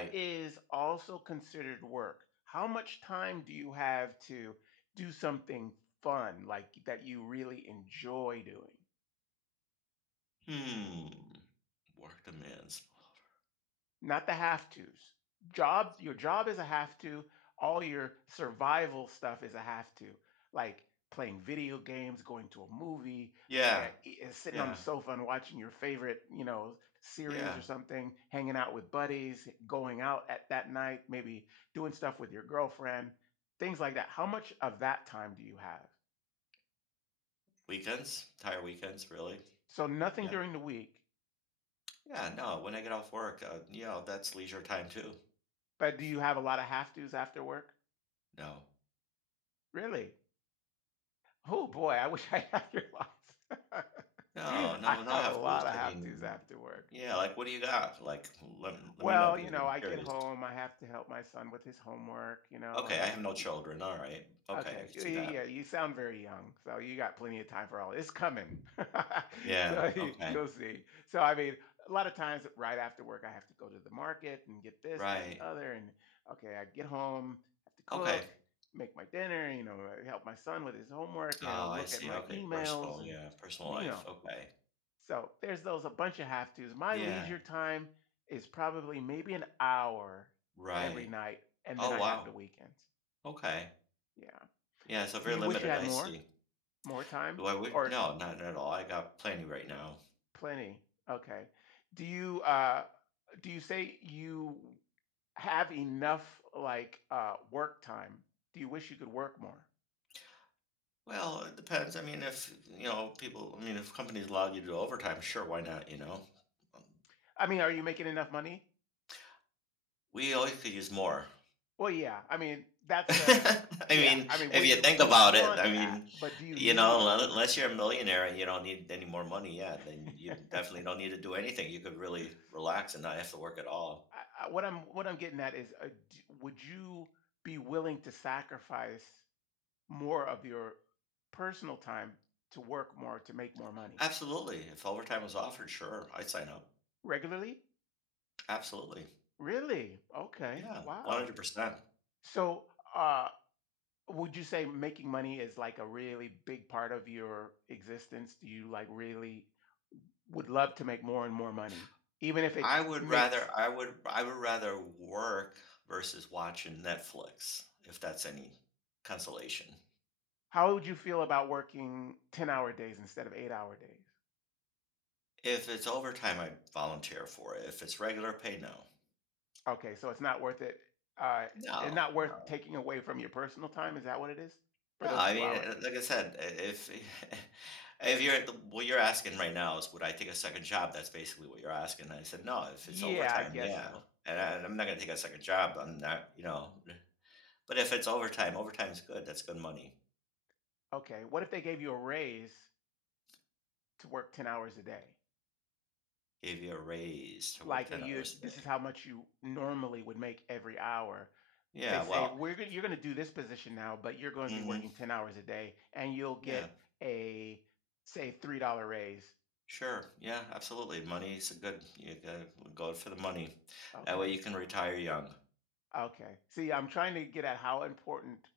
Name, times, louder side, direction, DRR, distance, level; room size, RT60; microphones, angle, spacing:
voice 1, 0.0-2.1 2.5-5.7 6.0-8.7 14.0-15.1 15.4-20.2 20.5-20.7 21.1-23.5 23.7-26.8 27.0-33.1 33.6-35.8 39.7-40.9 45.8-47.6 49.7-50.1 51.4-53.3 53.7-54.0 54.5-56.8 58.8-63.0 64.5-77.4 77.9-78.2 78.7-83.1 83.6-84.0 85.0-87.9 88.3-90.2 90.8-91.4 91.6-92.7 94.2-94.3 94.8-94.9 95.3-96.1 96.8-97.4 97.7-97.9 100.3-100.8 101.1-102.9 103.3-104.8 105.4-108.2 108.5-109.6 117.4-118.6 121.8-123.4 124.0-124.7 125.0-126.9 129.8-130.6 132.2-132.3 134.1-137.1 137.4-139.2 139.9-140.7 141.3-142.2 142.5-144.0 147.0-147.5 149.4-151.3 152.2-153.4 154.1-159.4 159.9-160.0 160.3-161.9 162.2-162.6 163.0-163.2 170.5-174.0 179.7-180.7 181.2-181.5 181.8-184.6 185.0-185.6 192.2-192.4 192.9-194.0 200.9-202.7 204.0-205.1 207.6-211.3 211.9-216.6 217.0-217.6 218.1-219.3 223.9-224.3 225.9-228.4, left 13 dB, 45° left, 10 dB, 0.4 m, -39 dB
voice 2, 10.5-11.2 12.0-12.8 23.5-23.9 24.5-24.8 27.3-27.6 37.7-39.4 40.2-40.3 42.1-45.1 48.4-48.6 54.4-56.3 56.9-59.3 59.8-60.1 62.7-64.2 64.5-64.8 65.1-65.3 69.5-70.4 75.0-75.4 77.9-78.2 81.4-84.5 86.9-87.3 90.6-91.0 91.8-92.2 93.2-93.7 94.9-96.2 96.9-100.0 110.1-110.4 111.1-116.2 119.1-119.4 120.1-121.4 123.1-123.6 123.9-134.0 143.8-146.6 148.5-149.1 150.6-151.7 161.7-161.9 162.6-168.5 169.0-169.6 175.4-178.8 181.6-181.9 185.0-193.9 194.2-197.0 197.3-199.9 206.4-208.6 211.7-212.3 214.5-214.8 216.4-216.7 219.7-225.4, left 3 dB, 15° left, 1 dB, 1.8 m, -36 dB
9.0 x 4.9 x 4.0 m, 0.39 s
hypercardioid pair, 110°, 0 cm